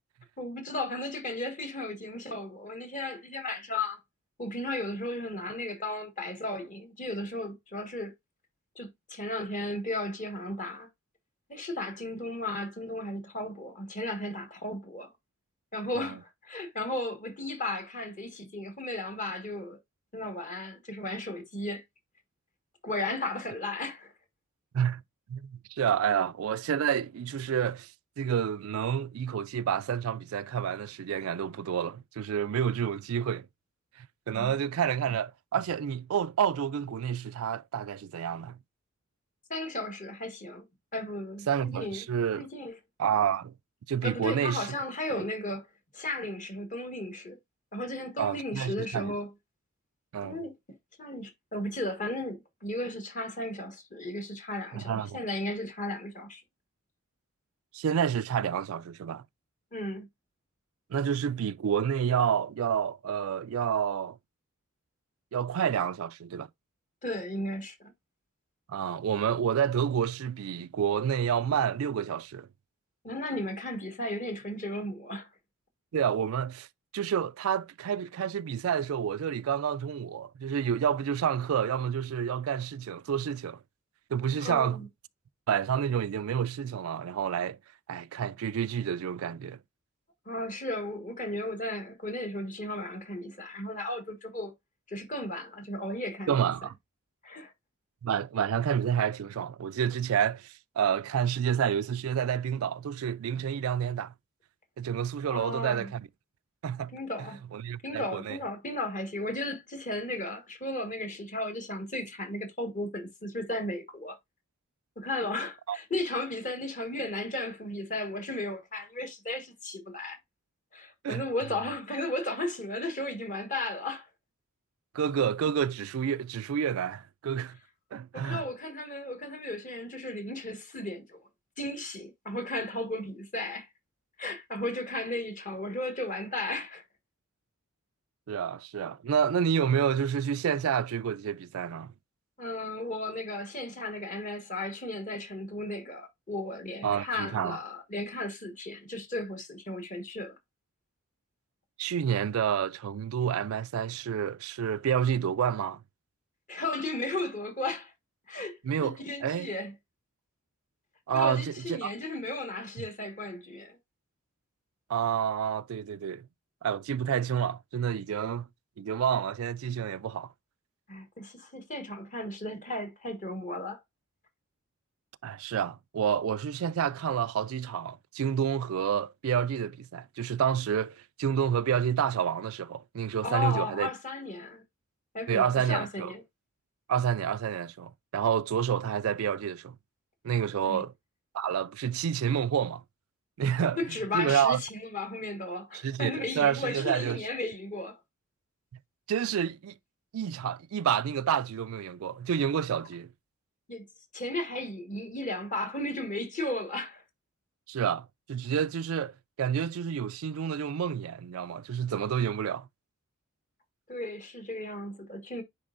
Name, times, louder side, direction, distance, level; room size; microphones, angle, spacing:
voice 1, 0.4-4.0 4.4-8.1 8.7-10.9 11.5-15.1 15.7-19.8 20.1-21.8 22.8-24.1 34.3-34.5 39.5-40.6 40.9-42.0 42.3-42.7 44.0-45.6 45.9-47.4 47.7-49.3 50.2-50.5 51.0-56.4 59.7-60.1 65.8-65.9 67.0-67.9 73.0-75.3 84.4-84.9 90.2-94.5 94.9-96.3 97.2-97.5 105.3-105.9 106.9-107.4 107.8-114.2 115.0-120.2 120.7-124.1 128.1-131.2 131.6-133.7 134.2-136.8 142.4-150.3 156.5-157.9 158.3-159.7 161.1-163.8 170.9-173.8 183.2-184.6 185.1-186.2 190.6-190.8 193.8-198.0 203.7-203.8 204.1-207.0 213.9-215.4, left 1 dB, 40° left, 1.6 m, -35 dB
voice 2, 25.3-27.9 28.2-33.5 34.0-38.6 41.5-42.5 43.0-43.5 43.9-44.7 45.2-45.3 48.2-49.2 50.1-50.4 54.7-55.2 57.7-59.2 60.9-64.2 65.3-66.5 68.7-72.5 75.9-76.7 76.9-83.6 84.1-84.9 85.5-87.6 87.9-89.6 96.3-96.8 98.0-104.1 104.8-106.1 106.6-107.0 107.5-108.4 115.7-115.8 121.0-121.2 124.9-127.6 127.9-128.4 138.3-141.9 146.8-147.6 151.8-155.8 158.6-159.5 161.1-161.9 164.9-166.3 166.6-168.5 168.8-170.3 175.2-183.9 185.3-186.1 186.9-189.8 190.2-190.9 191.3-192.8 193.4-193.8 194.1-194.6 195.8-197.3 199.1-199.7 200.1-203.1 207.7-212.7, right 8 dB, 85° right, 0.4 m, -29 dB
9.5 x 4.1 x 2.5 m
head